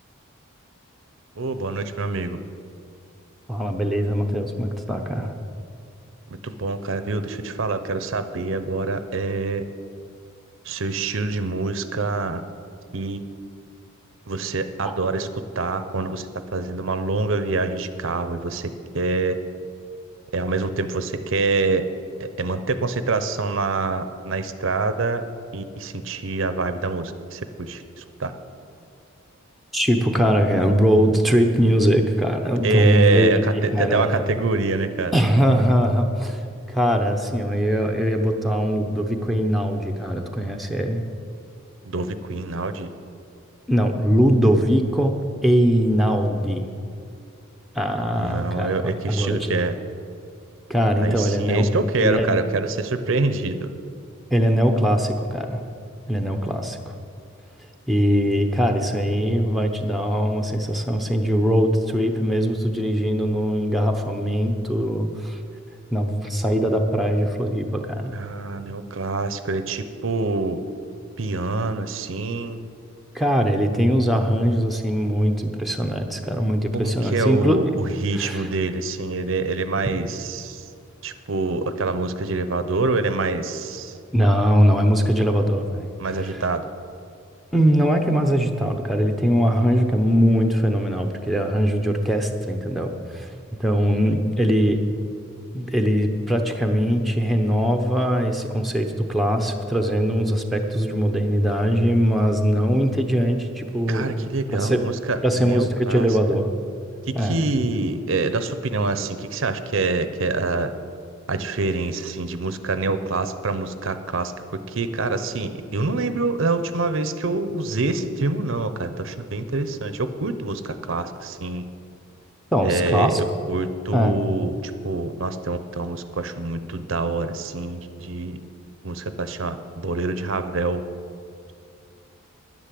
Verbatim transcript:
Ô, boa noite, meu amigo. Fala, beleza, Matheus? Como é que tu tá, cara? Muito bom, cara, viu? Deixa eu te falar, eu quero saber agora é seu estilo de música que você adora escutar quando você está fazendo uma longa viagem de carro e você quer, é, ao mesmo tempo você quer é, é manter concentração na, na estrada e, e sentir a vibe da música que você curte escutar. Tipo, cara, é um road trip music, cara. Eu tô É, a bem, cate- é uma cara. categoria, né, cara? Cara, assim, ó, eu, eu ia botar um do Vico Einaudi, cara. Tu conhece ele? Dove Queen, Audi. Não, Ludovico Einaudi. Ah, Não, é, é cara, que agora eu estilo que te... é? Cara, Aí então, ele é, sim, é isso que eu neo... ele quero, cara. Eu é... quero ser surpreendido. ele é neoclássico, cara. Ele é neoclássico. E, cara, isso aí vai te dar uma sensação assim de road trip, mesmo tu dirigindo no engarrafamento, na saída da praia de Floripa, cara. Ah, é um clássico, ele é tipo piano, assim. Cara, ele tem uns arranjos assim muito impressionantes, cara, muito Como que é impressionantes. o, o Inclu... ritmo dele, assim? Ele, é- ele é mais tipo aquela música de elevador ou ele é mais, Não, não é música de elevador, velho. mais agitado? Hum, Não é que é mais agitado, cara. Ele tem um arranjo que é muito fenomenal, porque ele é arranjo de orquestra, entendeu? Então, ele, ele praticamente renova esse conceito do clássico, trazendo uns aspectos de modernidade, mas não entediante, Cara, que tipo, para legal, ser, para música ser música de neoclássica. elevador. Que É. que, é, da sua opinião, assim, o que que você acha que é, que é a, a diferença, assim, de música neoclássica para música clássica? Porque, cara, assim, eu não lembro da última vez que eu usei esse termo, não, cara. Tô achando bem interessante. Eu curto música clássica, assim. Então, os É, eu clássicos. É. curto, tipo, nossa, tem um, tem uma música que eu acho muito da hora, assim, de, de música clássica, chama Boleiro de Ravel.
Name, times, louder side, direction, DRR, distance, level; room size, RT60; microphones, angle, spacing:
voice 1, 1.4-2.4 6.4-9.6 10.6-12.4 12.9-13.2 14.3-15.3 15.6-16.3 16.5-18.7 18.9-19.4 20.3-21.8 22.4-25.2 25.5-28.3 32.6-35.2 41.8-42.9 48.1-49.7 51.0-53.7 68.1-70.6 71.2-72.6 76.7-80.7 81.0-84.0 86.0-86.6 103.9-106.1 107.1-110.7 111.3-114.3 114.7-121.6 122.6-123.1 123.5-128.4 128.8-130.8, right 3 dB, 65° right, 10 dB, 0.7 m, -25 dB
voice 2, 3.5-5.3 14.8-15.0 29.7-33.3 33.7-34.2 35.1-36.4 36.7-41.0 43.7-45.1 45.4-46.7 47.7-48.7 49.1-49.5 50.7-51.6 52.0-52.3 54.3-55.6 56.1-56.9 57.9-65.4 65.9-68.1 73.1-77.6 78.1-78.5 84.1-85.9 86.3-86.4 87.5-93.3 93.6-94.8 95.5-104.2 104.5-104.8 105.2-106.5 107.1-107.4 122.5-123.2 123.9-124.2, equal, ahead, 3 dB, 0.8 m, -21 dB
10.5 x 10.0 x 7.6 m, 2.5 s
head